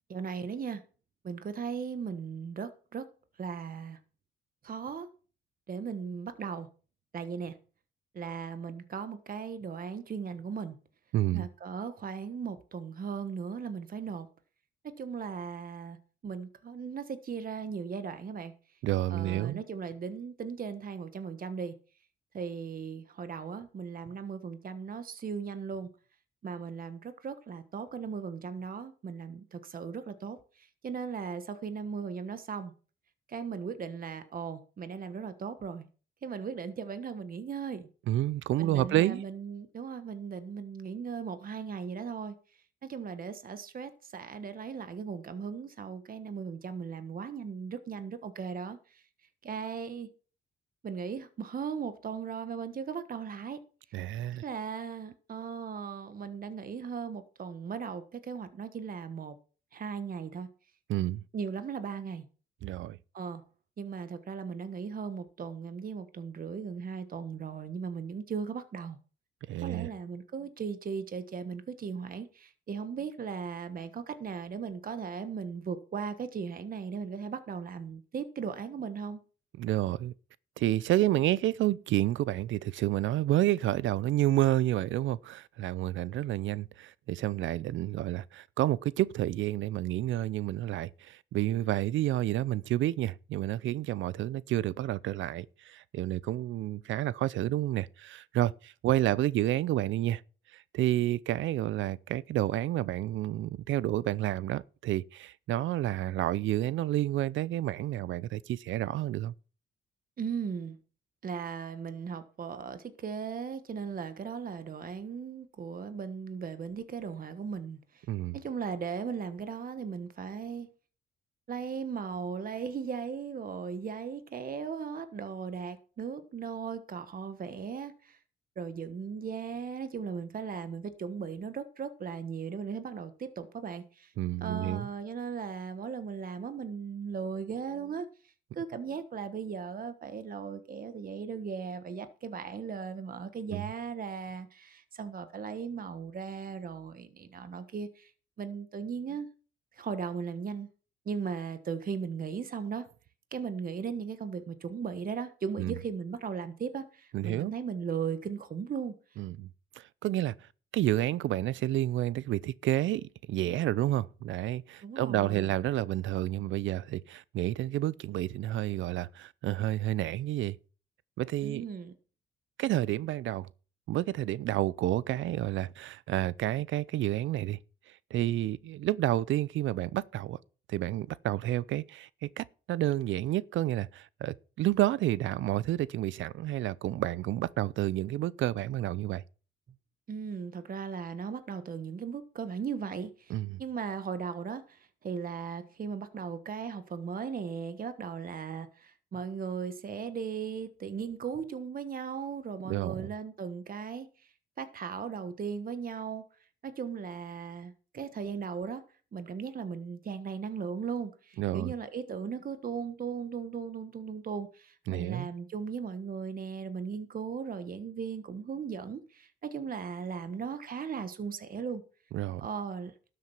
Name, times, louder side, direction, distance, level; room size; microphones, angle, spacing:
voice 1, 0.1-0.8 1.2-3.1 3.4-4.0 4.6-5.1 5.7-6.7 7.1-7.6 8.1-10.8 11.3-14.3 14.8-16.0 16.2-18.5 19.1-21.7 22.3-25.9 26.4-32.7 33.3-35.9 36.2-37.9 38.6-42.3 42.8-49.0 49.4-50.1 50.8-53.6 54.4-59.4 59.7-60.5 61.3-62.3 63.1-63.4 63.8-69.0 69.6-79.2 110.2-110.8 111.2-118.1 118.3-120.7 121.5-128.2 128.6-134.1 134.4-148.1 148.4-149.3 149.7-150.7 151.0-152.9 153.3-158.9 164.8-165.5 171.4-171.9 190.1-193.3 193.6-206.2 206.6-208.8 209.1-221.8 222.4-222.9, right 6 dB, 45° right, 1.3 m, -37 dB
voice 2, 11.1-11.5 18.8-19.6 38.1-39.2 53.9-54.4 60.9-61.2 62.6-63.0 69.5-69.9 79.6-80.1 80.6-100.2 100.5-109.3 118.1-118.4 134.2-134.9 143.5-143.6 155.6-155.8 157.1-157.5 159.2-159.5 159.8-160.4 160.7-170.6 171.2-171.7 172.6-173.5 173.9-177.6 178.1-180.4 180.7-189.2 193.3-193.6 202.6-203.1 211.4-211.7 214.9-215.3 222.1-222.5, right 14 dB, 75° right, 0.5 m, -30 dB
12.5 x 7.6 x 5.5 m
cardioid pair, 90°, 20 cm